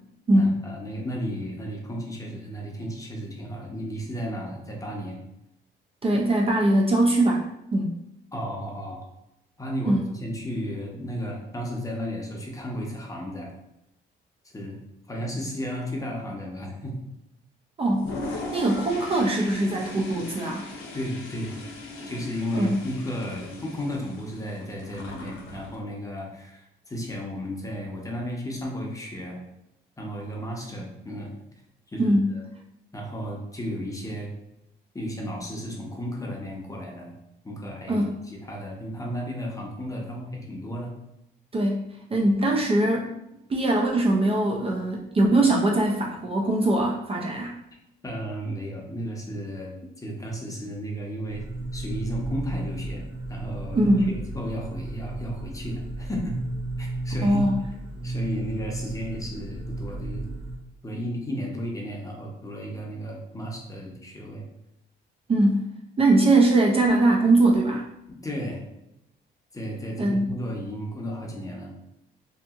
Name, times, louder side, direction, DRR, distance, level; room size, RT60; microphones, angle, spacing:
voice 1, 0.3-5.2 8.3-9.0 9.6-13.5 14.4-14.8 15.1-17.0 20.9-21.5 22.1-29.4 30.0-31.3 31.9-32.4 32.9-34.3 34.9-37.1 37.4-38.0 38.5-40.9 42.4-42.5 48.0-51.5 51.7-53.0 53.3-53.8 54.1-56.4 56.8-57.5 58.0-60.3 60.8-64.4 68.1-68.6 69.5-71.7, equal, 15° left, -1 dB, 0.7 m, -34 dB
voice 2, 6.0-7.9 9.9-10.0 17.8-18.1 18.5-20.7 22.5-22.8 32.0-32.3 37.9-38.1 41.5-41.8 42.1-43.1 43.5-47.5 53.7-54.1 57.2-57.6 65.3-65.7 66.0-67.9 70.0-70.3, right 2 dB, 30° right, -1 dB, 0.4 m, -21 dB
Toilet flush, 17.9-25.8, left 2 dB, 85° left, 0.6 m, -38 dB
sound 1, 51.3-60.6, right 2 dB, 70° right, 0.7 m, -33 dB
2.7 x 2.5 x 2.4 m, 0.86 s
cardioid pair, 90°, 20 cm